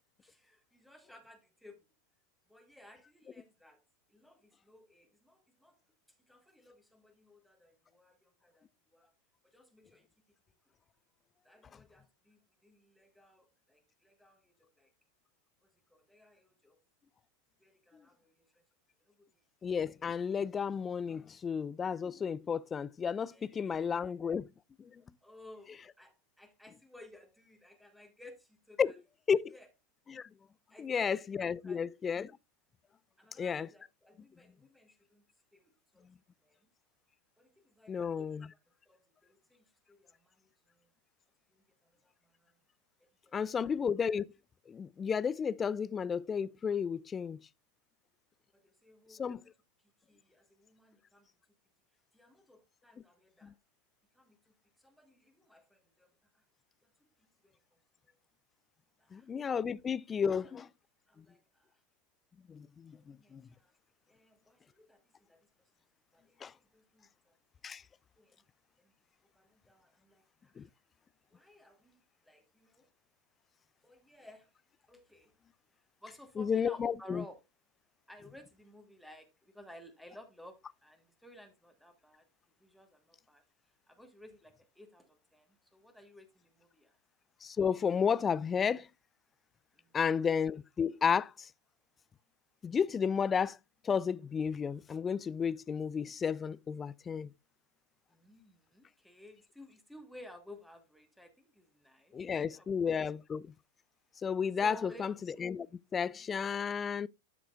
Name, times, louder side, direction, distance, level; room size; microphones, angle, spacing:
voice 1, 0.2-1.9 2.5-3.8 4.1-5.8 6.2-9.1 9.4-10.1 11.4-14.9 15.6-16.8 17.6-18.6 19.0-19.4 23.3-24.4 25.2-29.0 29.5-29.7 30.7-31.2 31.6-31.8 33.2-35.2 35.5-36.1 36.4-36.7 37.4-38.4 38.8-40.9 41.5-42.6 43.0-43.6 48.5-49.5 50.1-51.3 52.1-53.6 54.1-56.4 56.8-57.1 57.4-58.2 59.0-59.3 61.1-61.8 62.9-63.7 64.1-65.0 65.3-65.5 66.1-67.4 68.2-68.3 68.8-68.9 69.2-70.7 71.3-72.9 73.8-74.5 74.9-75.3 76.0-77.4 78.1-82.3 82.6-83.4 83.9-86.9 89.7-90.0 98.1-102.7 104.6-105.0, left 1 dB, ahead, 1.4 m, -57 dB
voice 2, 19.6-24.5 28.8-28.9 29.3-29.5 30.1-30.3 30.8-32.3 33.4-33.7 37.9-38.5 43.3-44.3 44.7-47.4 49.2-49.4 53.4-53.5 59.1-60.7 62.5-63.4 66.4-66.5 67.6-67.8 70.6-70.7 76.4-77.2 87.4-88.9 89.9-91.5 92.6-93.6 93.8-97.3 102.1-103.5 104.2-105.1 105.4-105.7 105.9-107.1, left 6 dB, 20° left, 0.3 m, -32 dB
12.0 x 5.9 x 2.4 m
figure-of-eight pair, 90°, 0 cm